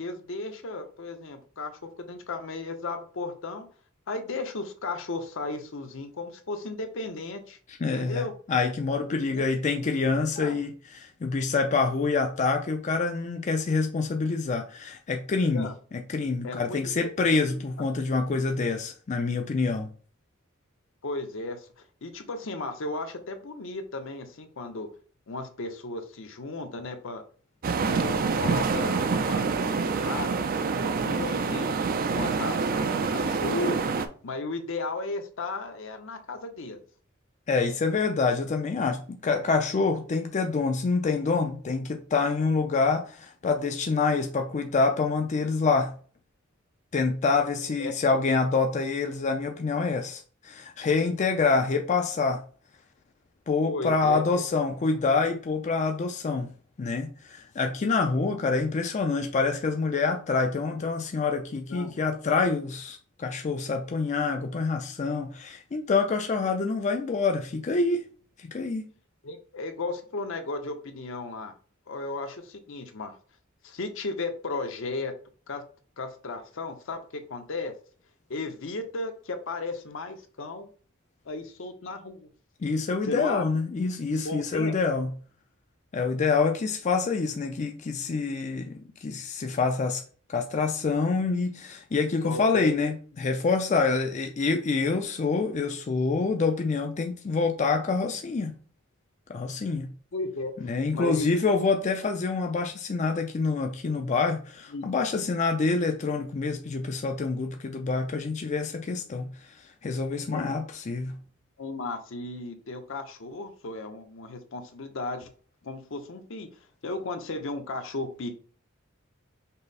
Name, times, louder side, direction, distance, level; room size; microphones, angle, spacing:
voice 1, 0.0-3.7 4.1-7.6 7.9-8.3 9.1-9.5 10.3-10.6 15.5-15.7 16.4-17.1 17.8-17.9 21.0-21.7 22.0-24.9 25.3-27.2 27.8-31.7 32.1-33.8 34.2-36.8 47.8-47.9 53.7-54.4 61.7-62.0 69.2-71.5 71.9-73.2 73.6-75.1 75.5-75.6 76.0-77.7 78.3-80.7 81.3-82.3 83.0-83.4 84.2-84.7 92.2-92.8 100.1-100.7 100.9-101.3 104.7-104.9 110.3-110.6 111.6-115.3 115.6-116.5 116.8-118.3, left 3 dB, 70° left, 0.7 m, -35 dB
voice 2, 7.7-15.7 16.1-19.9 37.5-46.0 46.9-52.4 53.5-56.5 56.8-68.0 68.4-68.9 82.6-85.1 85.9-90.0 90.3-98.5 99.3-99.9 100.6-111.2, left 4 dB, 35° left, 0.4 m, -26 dB
sound 1, 27.6-34.1, right 4 dB, 45° right, 0.4 m, -26 dB
5.4 x 2.1 x 4.1 m
head